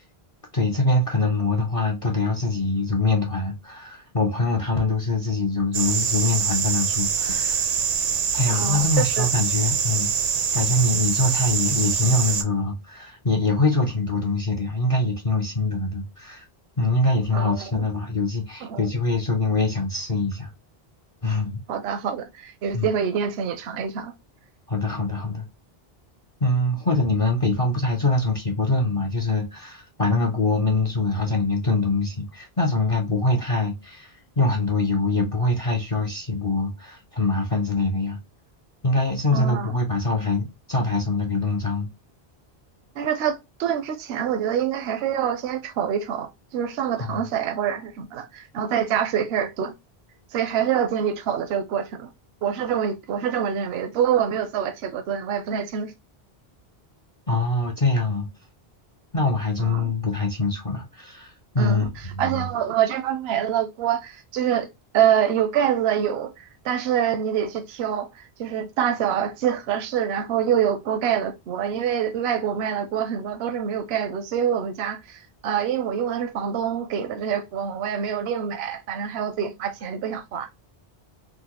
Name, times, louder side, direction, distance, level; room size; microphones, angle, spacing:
voice 1, 0.5-7.7 8.3-10.2 10.5-16.4 16.8-20.5 21.2-21.6 22.7-22.9 24.7-25.5 26.4-38.2 38.8-41.9 47.0-47.3 57.3-58.3 59.1-62.5, left 2 dB, 40° left, 0.6 m, -24 dB
sound 1, 5.7-12.4, right 7 dB, 55° right, 0.5 m, -24 dB
voice 2, 8.5-9.3 17.3-17.8 18.6-18.9 21.7-24.1 39.3-39.8 43.0-49.7 50.3-52.1 52.4-55.9 59.6-59.9 61.6-64.7 64.9-80.5, right 9 dB, 80° right, 0.8 m, -26 dB
3.6 x 2.1 x 2.8 m
omnidirectional pair, 1.0 m